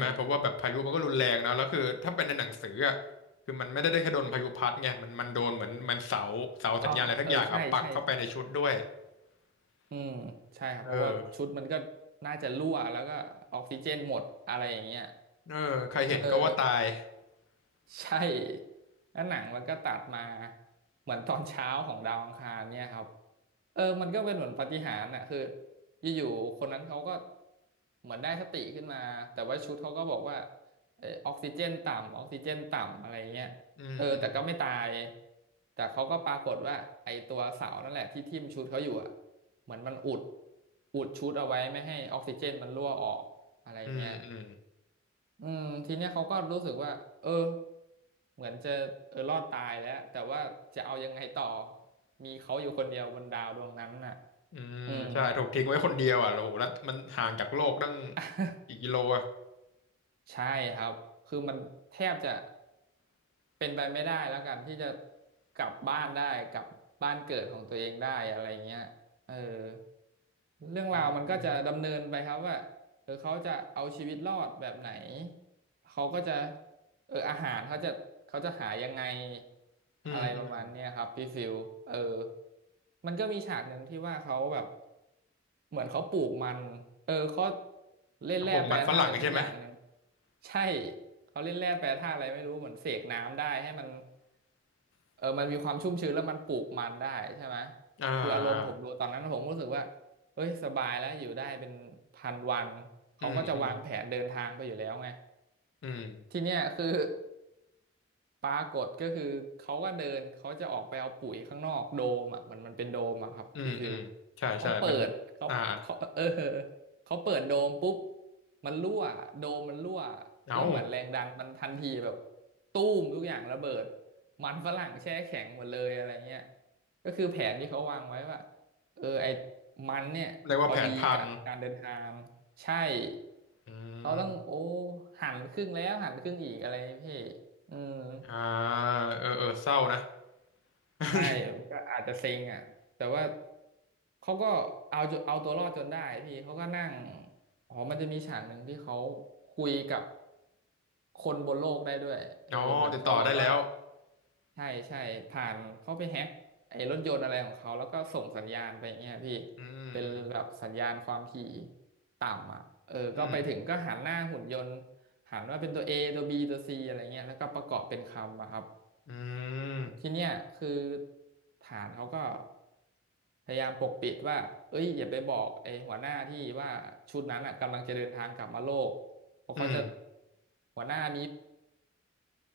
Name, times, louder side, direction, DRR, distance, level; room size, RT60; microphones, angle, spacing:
voice 1, 0.0-2.9 3.5-7.8 8.1-8.8 10.9-11.2 15.5-17.0 33.8-34.0 43.9-44.5 54.5-58.2 58.8-59.2 80.0-80.5 88.5-89.5 98.0-98.7 103.2-103.7 105.8-106.2 113.6-114.1 114.4-115.0 115.5-115.8 120.5-120.8 130.4-131.4 133.7-134.3 138.2-140.0 141.0-141.4 152.5-153.6 159.6-160.1 163.1-163.4 169.1-169.9 179.6-179.9, left 5 dB, 70° left, 7 dB, 0.4 m, -31 dB
voice 2, 6.8-8.2 9.9-11.9 12.2-15.1 16.1-16.6 17.9-18.6 19.1-20.5 21.1-23.1 23.8-25.5 26.0-27.2 28.0-30.5 31.0-33.5 34.0-35.1 35.8-39.1 39.7-40.2 40.9-43.3 43.7-44.2 45.4-47.6 48.4-51.7 52.2-54.2 54.9-55.3 58.2-58.6 60.3-61.0 61.3-62.4 63.6-65.0 65.6-66.6 67.0-68.9 69.3-69.8 70.6-72.6 73.1-75.4 75.9-76.5 77.1-78.0 78.3-79.4 80.1-82.3 83.0-84.7 85.7-87.6 88.2-89.7 90.4-91.0 91.4-94.0 95.2-97.8 98.2-99.9 100.4-102.9 103.2-105.2 106.3-107.2 108.4-114.0 114.6-115.1 115.4-115.5 115.8-116.7 117.1-118.0 118.6-120.2 120.5-122.2 122.7-123.9 124.4-126.5 127.0-128.4 129.0-129.4 129.8-130.4 130.7-132.3 132.6-133.2 134.0-137.3 137.7-138.2 141.1-142.6 143.0-143.4 144.2-147.3 147.7-149.2 149.6-150.1 151.1-153.6 154.6-156.3 156.7-159.4 159.9-161.7 162.2-164.8 165.3-168.7 170.0-171.0 171.6-172.4 173.5-179.0 179.5-179.9 180.8-181.3, right 4 dB, 50° right, 9 dB, 0.3 m, -34 dB
5.1 x 2.1 x 3.1 m, 0.91 s
head